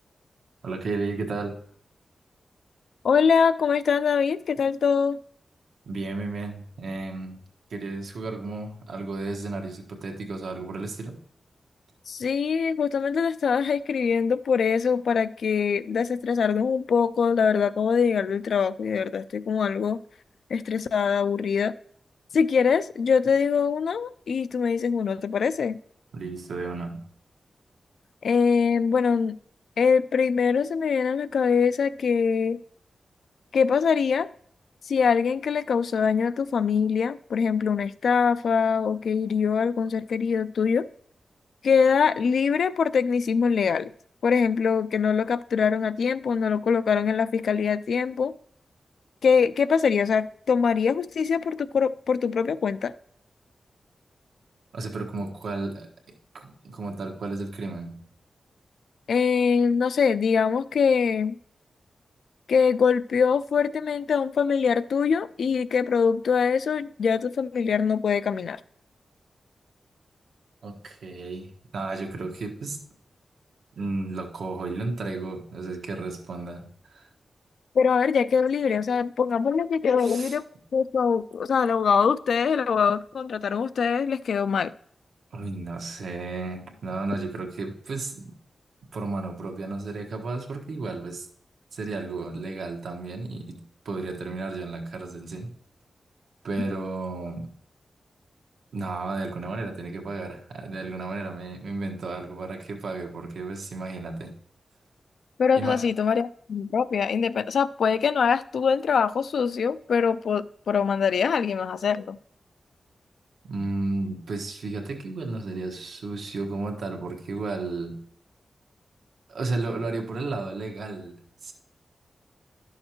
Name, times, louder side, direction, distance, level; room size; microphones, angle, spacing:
voice 1, 0.6-1.6 5.9-7.4 7.7-11.2 26.1-27.0 54.7-58.0 70.6-72.9 73.8-77.1 80.0-80.4 85.3-88.4 88.8-91.3 91.7-95.5 96.4-97.5 98.7-104.3 105.5-105.8 113.5-118.0 119.3-121.5, right 3 dB, 90° right, 1.3 m, -33 dB
voice 2, 3.0-5.2 12.1-20.0 20.5-21.7 22.3-25.8 28.2-29.3 29.8-32.6 33.5-34.3 34.9-40.9 41.6-43.9 44.2-48.3 49.2-52.9 59.1-61.4 62.5-68.6 77.8-80.4 80.7-84.7 105.4-112.2, left 6 dB, 85° left, 0.3 m, -23 dB
11.5 x 6.5 x 3.0 m
wide cardioid pair, 165°, 0 cm